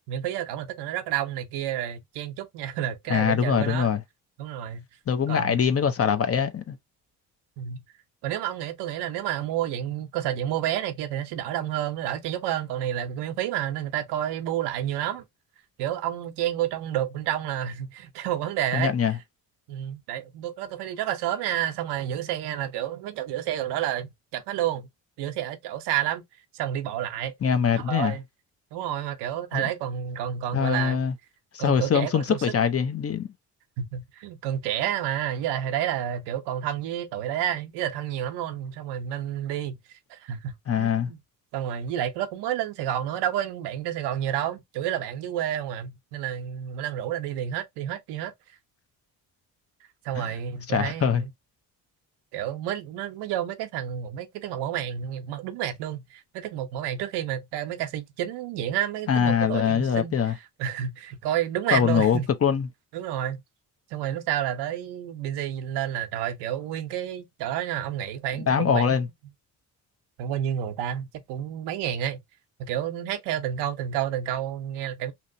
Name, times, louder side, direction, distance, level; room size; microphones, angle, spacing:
voice 1, 0.1-3.9 4.4-4.8 5.3-5.6 7.6-7.8 8.2-15.2 15.8-18.9 19.7-24.9 25.2-26.2 26.5-27.3 27.7-28.2 28.7-31.0 31.6-32.4 33.8-39.7 40.1-41.2 41.5-48.3 50.0-51.3 52.3-62.3 62.9-63.4 63.9-69.0 70.2-72.2 72.6-75.1, right 11 dB, 85° right, 0.8 m, -30 dB
voice 2, 3.1-4.0 5.1-6.8 18.7-19.2 27.4-28.2 29.5-29.6 30.5-31.1 31.5-33.3 40.7-41.1 50.2-50.3 50.7-51.2 59.1-60.3 61.7-62.7 68.4-69.1, left 7 dB, 35° left, 0.7 m, -23 dB
2.9 x 2.8 x 2.6 m
supercardioid pair, 65°, 39 cm